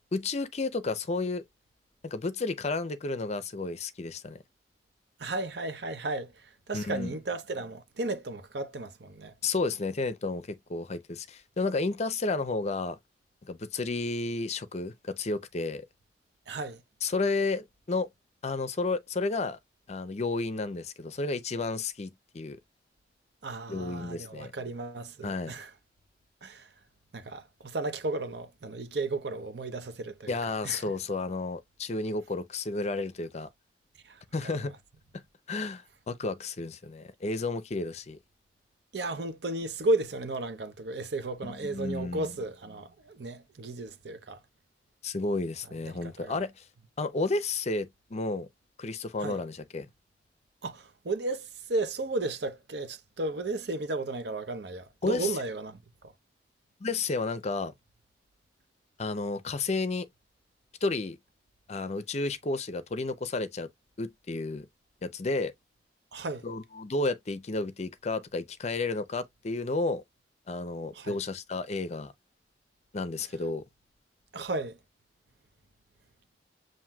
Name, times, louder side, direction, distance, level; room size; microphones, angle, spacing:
voice 1, 0.1-1.4 2.0-4.4 6.7-7.1 9.4-13.0 13.4-15.9 17.0-18.1 18.4-19.6 19.9-22.6 23.7-24.5 25.2-25.5 30.3-33.5 34.3-34.7 35.1-35.2 35.5-38.2 41.4-42.3 45.0-46.6 47.0-48.5 48.8-49.9 55.0-55.3 56.8-57.7 59.0-60.1 60.8-61.2 61.7-63.7 64.0-64.7 65.0-65.5 66.4-70.0 70.5-72.1 72.9-73.6, left 3 dB, 40° left, 0.5 m, -32 dB
voice 2, 5.2-6.3 6.7-9.3 16.5-16.8 23.4-25.7 26.4-26.7 27.1-30.3 30.6-30.8 34.0-34.2 34.4-34.5 38.9-44.4 46.0-46.4 49.2-49.4 50.6-56.1 66.1-66.5 70.9-71.2 74.3-74.8, right 2 dB, 70° right, 0.7 m, -34 dB
7.4 x 2.6 x 2.2 m
head